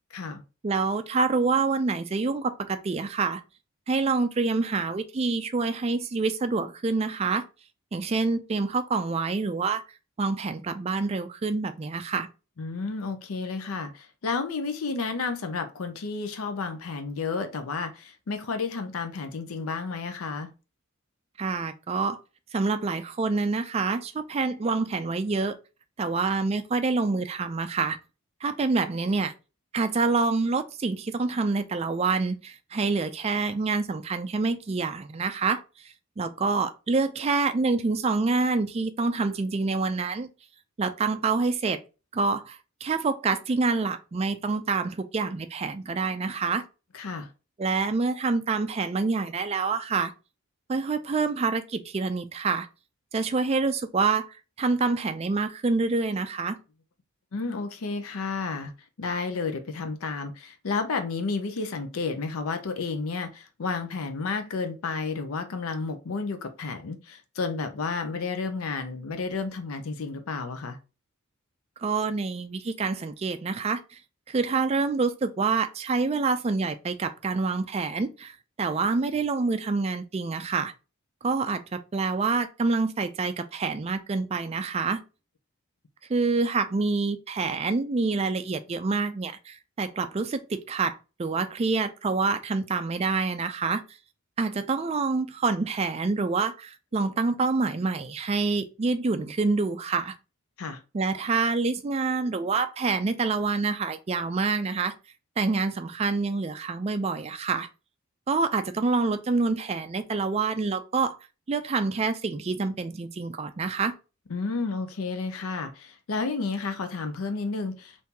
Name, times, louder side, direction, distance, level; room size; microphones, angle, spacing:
voice 1, 0.6-3.4 3.9-7.4 7.9-9.8 10.2-12.3 21.4-22.2 22.5-25.6 26.0-28.0 28.4-29.3 29.7-35.6 36.2-40.3 40.8-41.8 42.1-46.6 47.6-50.1 50.7-52.7 53.1-56.6 71.8-74.0 74.3-78.3 78.6-80.7 81.2-85.0 86.1-93.8 94.4-100.1 100.9-104.9 105.4-107.7 108.3-111.2 111.5-113.9, right 4 dB, 30° right, 0.3 m, -27 dB
voice 2, 12.6-20.5 46.9-47.3 57.3-58.7 59.0-70.8 100.6-100.8 114.3-118.0, left 4 dB, 80° left, 0.6 m, -31 dB
3.6 x 2.6 x 2.8 m
head